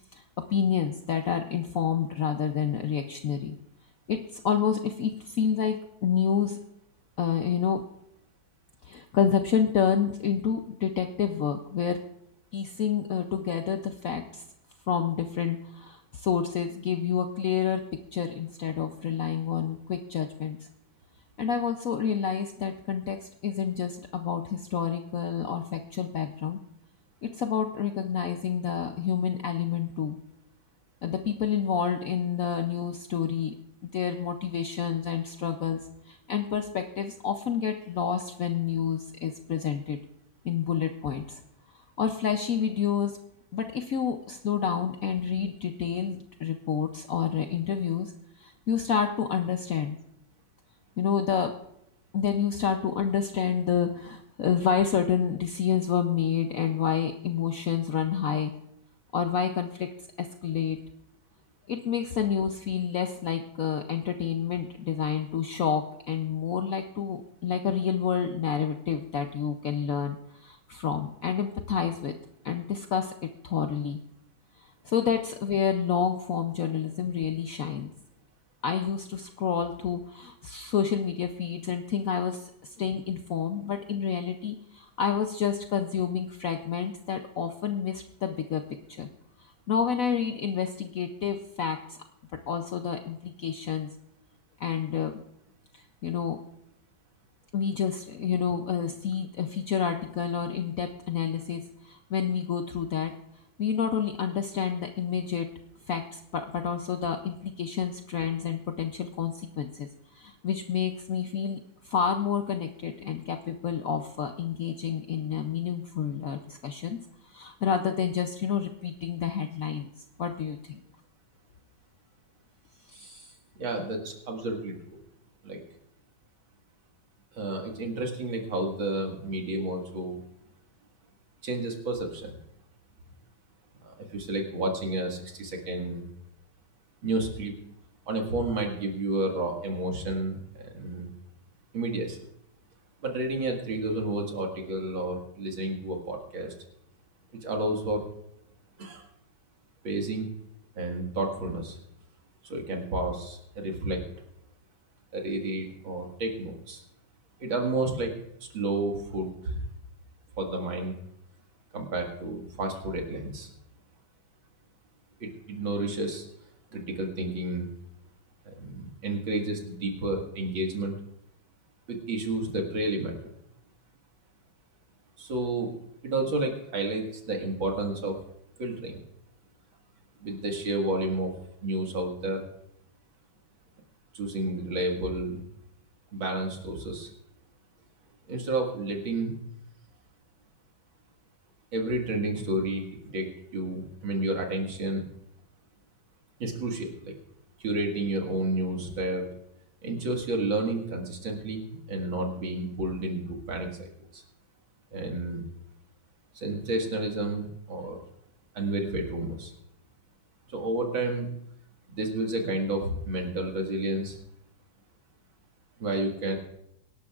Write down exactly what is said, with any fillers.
opinions that are informed rather than reactionary. It's almost if it feels like news, uh, you know, consumption turns into detective work where piecing uh, together the facts from different sources give you a clearer picture instead of relying on quick judgments. And I've also realized that context isn't just about historical or factual background, it's about recognizing the human element too. Uh, The people involved in the news story, their motivations and struggles and perspectives often get lost when news is presented in bullet points or flashy videos. But if you slow down and read detailed reports or uh, interviews, you start to understand you know the then you start to understand the uh, why certain decisions were made and why emotions run high or why conflicts escalate. It makes the news feel less like uh, entertainment designed to shock and more like to like a real world narrative that you can learn from and empathize with and discuss it thoroughly. So that's where long form journalism really shines. I used to scroll through social media feeds and think I was staying informed, but in reality, I was just consuming fragments that often missed the bigger picture. Now, when I read investigative facts, but also the implications, and uh, you know, we just you know uh, see a feature article or in-depth analysis. When we go through that, we not only understand the immediate facts but, but also the implications, trends and potential consequences, which makes me feel far more connected and capable of uh, engaging in uh, meaningful uh, discussions rather than just you know repeating the headlines. What do you think? Yeah, that's absolutely true. Like, uh, it's interesting, like how the medium also changes perception. Uh, if you say like watching a sixty second news clip on a phone might give you a raw emotion and immediacy. But reading a three thousand words article or listening to a podcast, which allows for pacing and thoughtfulness, so you can pause, reflect, reread, or take notes. It almost like slow food for the mind compared to fast food headlines. It, it nourishes critical thinking and encourages deeper engagement with issues that really matter. So it also like highlights the importance of filtering with the sheer volume of news out there, choosing reliable, balanced sources instead of letting every trending story take you. I mean, your attention is crucial. Like curating your own news diet ensures you're learning consistently and not being pulled into panic cycles. And sensationalism or unverified rumors. So over time, this builds a kind of mental resilience where you can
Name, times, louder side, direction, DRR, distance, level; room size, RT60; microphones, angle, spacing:
voice 1, 0.1-3.5 4.1-6.6 7.2-7.8 8.8-12.0 12.5-14.4 14.9-17.9 18.1-20.6 21.4-26.6 27.2-30.2 31.0-33.6 33.9-40.0 40.4-41.4 42.0-43.2 43.5-48.1 48.4-50.0 51.0-51.6 52.1-58.5 59.1-59.9 60.2-60.8 61.7-72.2 72.4-74.0 74.8-77.9 78.6-89.1 89.7-92.0 92.3-93.9 94.6-95.2 95.7-96.4 97.5-103.1 103.6-105.5 105.9-119.9 120.2-120.8 122.9-123.3, left 8 dB, 70° left, 7 dB, 0.8 m, -29 dB
voice 2, 123.6-125.0 125.4-125.6 127.3-130.2 131.4-132.4 133.8-136.0 137.0-137.5 138.1-141.1 141.7-142.2 143.0-146.5 147.3-148.0 148.8-149.0 149.8-150.3 150.8-151.8 152.4-154.0 155.1-156.8 157.4-158.1 158.4-159.6 160.4-161.0 161.7-163.5 165.2-166.2 166.7-167.7 168.5-170.9 171.9-173.2 175.2-175.7 176.0-178.2 178.6-179.0 180.2-181.3 181.6-182.5 184.1-185.4 186.1-187.1 188.3-189.3 191.7-195.1 196.4-197.1 197.6-199.3 199.8-204.2 204.9-205.4 206.3-208.0 208.5-209.5 210.5-211.3 211.9-214.2 215.8-216.4, right 1 dB, 80° right, 2 dB, 2.6 m, -31 dB
25.0 x 11.5 x 2.4 m, 0.78 s
omnidirectional pair, 2.1 m